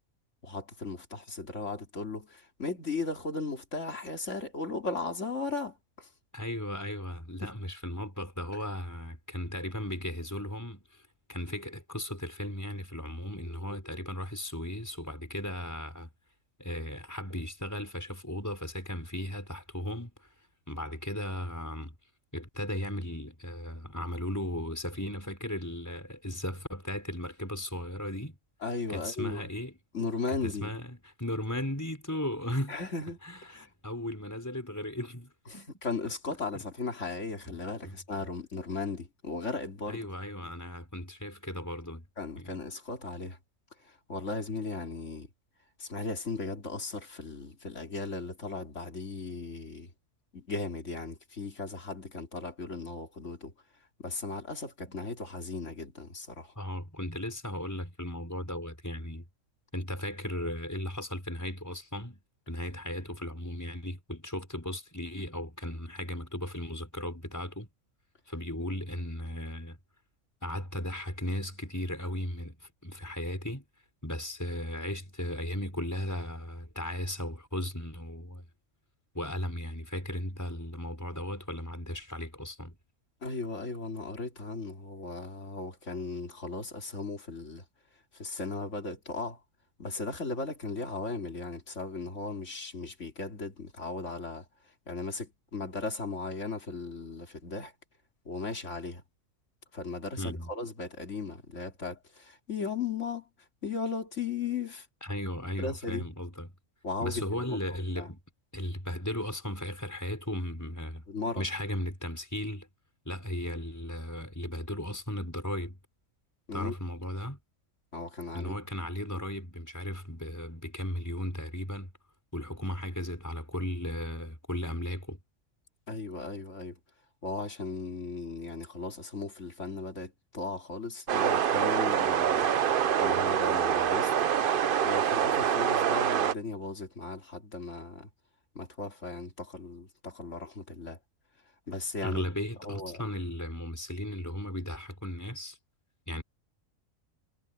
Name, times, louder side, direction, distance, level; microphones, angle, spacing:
voice 1, 0.4-6.1 7.4-7.5 28.6-29.5 29.9-30.7 32.7-33.7 35.5-40.1 42.2-43.4 43.8-45.3 45.8-49.9 50.3-53.5 54.0-56.5 83.2-87.6 88.1-89.4 89.8-94.4 94.9-97.7 98.2-99.0 99.7-103.2 103.6-104.9 105.6-106.0 106.8-107.6 108.0-108.1 111.1-111.4 116.5-116.8 117.9-118.5 125.9-126.8 127.2-132.6 133.0-134.1 134.8-138.1 138.5-141.0 141.7-142.2 142.6-143.0, left 3 dB, 60° left, 3.3 m, -36 dB
voice 2, 6.3-16.1 16.6-20.3 20.7-22.0 22.3-28.4 28.9-29.7 30.3-32.7 33.2-35.7 36.5-36.6 37.5-37.6 37.8-38.0 39.9-42.1 42.4-42.6 56.6-59.3 59.7-67.7 68.3-69.8 70.4-73.6 74.0-78.4 79.1-82.8 100.2-100.5 105.0-106.5 107.0-108.2 108.5-111.0 111.4-112.7 113.1-115.8 116.5-117.4 118.3-121.9 122.3-125.2 142.0-145.6 146.1-146.2, left 1 dB, 10° left, 5.5 m, -36 dB
sound 1, 131.1-136.3, right 9 dB, 55° right, 0.7 m, -25 dB
omnidirectional pair, 1.4 m